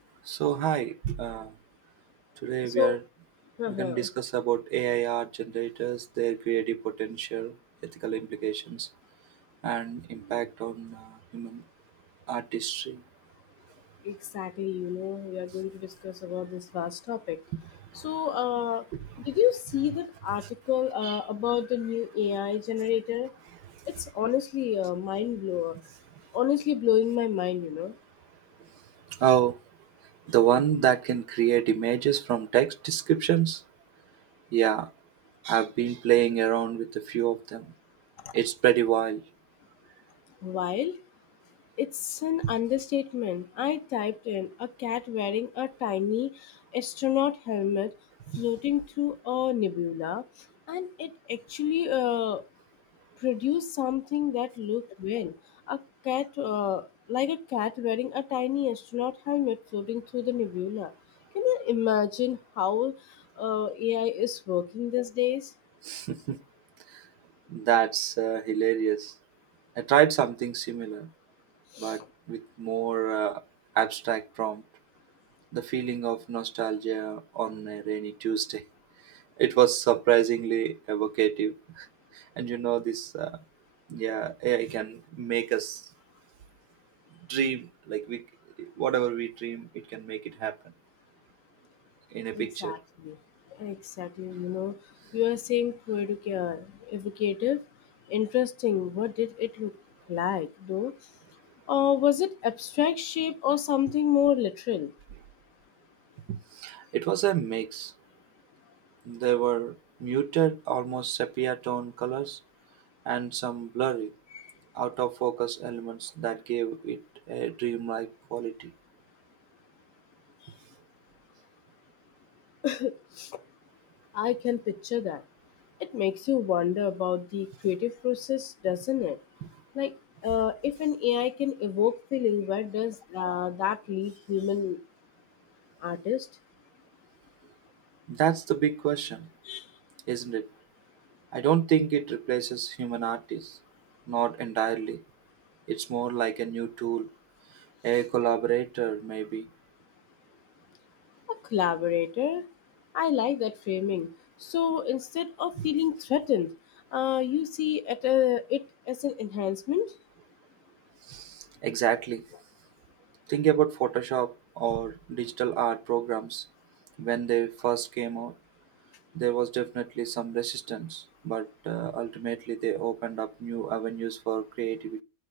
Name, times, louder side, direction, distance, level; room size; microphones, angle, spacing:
voice 1, 0.3-1.5 2.4-3.0 3.7-7.5 8.0-8.9 9.6-11.6 12.3-13.0 21.0-21.2 29.2-29.5 30.3-33.6 34.5-34.9 35.4-37.7 38.3-39.2 48.3-48.4 65.8-66.4 67.5-69.1 69.8-71.1 71.8-72.0 72.3-73.4 73.8-74.6 75.5-78.6 79.4-81.9 82.4-83.3 83.9-85.8 87.3-88.2 88.6-90.5 92.1-92.8 106.3-107.9 109.1-109.7 110.0-112.4 113.1-114.1 114.7-117.0 117.3-118.7 138.1-139.3 140.1-140.5 141.3-143.6 144.1-145.0 145.7-147.1 147.8-149.5 155.6-155.7 161.1-162.2 163.3-166.4 167.0-168.3 169.1-175.0, right 11 dB, 85° right, 1.3 m, -28 dB
voice 2, 2.6-3.0 3.6-4.0 14.0-17.4 18.0-18.8 19.3-23.3 24.1-25.7 26.3-27.9 40.4-41.0 41.8-46.3 46.7-47.9 48.3-50.2 50.7-52.4 53.2-55.3 55.7-55.8 56.0-56.8 57.1-60.9 61.3-62.9 63.4-65.4 71.7-72.0 92.3-93.2 93.6-94.7 95.1-97.6 98.1-99.7 100.1-100.9 101.7-104.9 114.3-114.5 122.6-123.3 124.1-125.2 125.9-129.2 129.7-129.9 130.2-134.8 135.8-136.3 139.4-139.6 151.5-152.4 152.9-154.1 154.4-156.5 156.9-158.6 158.9-159.9, left 11 dB, 60° left, 1.0 m, -28 dB
9.7 x 4.5 x 6.4 m
omnidirectional pair, 1.8 m